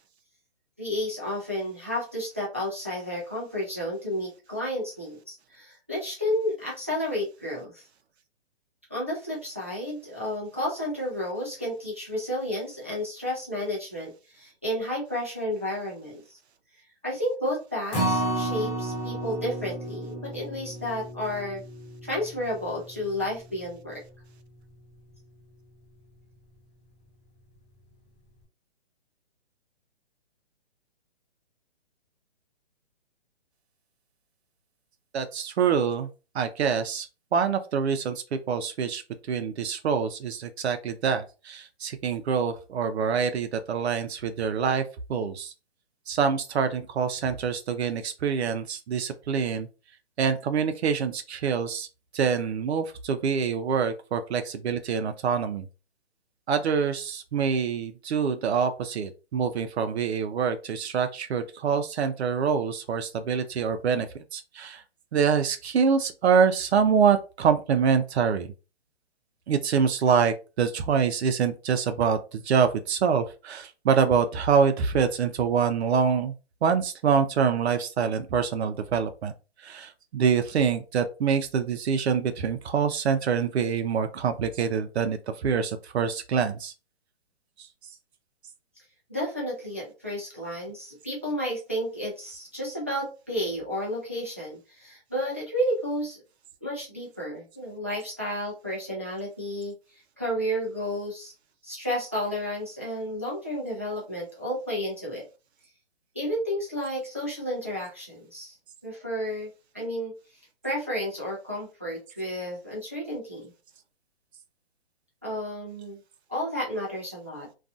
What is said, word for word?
V As often have to step outside their comfort zone to meet clients' needs, which can accelerate growth. On the flip side, um, call center roles can teach resilience and stress management in high pressure environments. I think both paths shapes people differently, but in ways that are transferable to life beyond work. That's true, I guess. One of the reasons people switch between these roles is exactly that, seeking growth or variety that aligns with their life goals. Some start in call centers to gain experience, discipline, and communication skills, then move to V A work for flexibility and autonomy. Others may do the opposite, moving from V A work to structured call center roles for stability or benefits. The skills are somewhat complementary. It seems like the choice isn't just about the job itself, but about how it fits into one long one's long-term lifestyle and personal development. Do you think that makes the decision between call center and V A more complicated than it appears at first glance? Definitely, at first glance, people might think it's just about pay or location, but it really goes much deeper. You know, lifestyle, personality, career goals, stress tolerance, and long term development all play into it. Even things like social interactions, prefer, I mean, preference or comfort with uncertainty. Um, all that matters a lot.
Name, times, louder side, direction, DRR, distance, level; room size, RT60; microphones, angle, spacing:
voice 1, 0.8-7.8 8.9-16.4 17.0-21.6 22.0-24.0 89.1-96.2 96.6-99.7 100.2-101.3 101.6-105.3 106.1-108.5 108.8-109.5 109.7-110.1 110.6-113.5 115.2-116.0 116.3-117.5, equal, 15° right, -4 dB, 0.3 m, -31 dB
Acoustic guitar, 17.9-24.2 24.6-24.7 25.1-25.2, right 1 dB, 25° left, 0.9 m, -33 dB
voice 2, 35.1-36.1 36.3-39.0 39.3-44.8 45.1-45.5 46.1-49.7 50.2-51.9 52.1-55.7 56.5-64.8 65.1-68.5 69.5-76.3 76.6-79.3 79.6-86.7 87.6-87.7, right 6 dB, 80° right, 8 dB, 0.5 m, -25 dB
2.4 x 2.3 x 2.5 m, 0.31 s
hypercardioid pair, 160°, 32 cm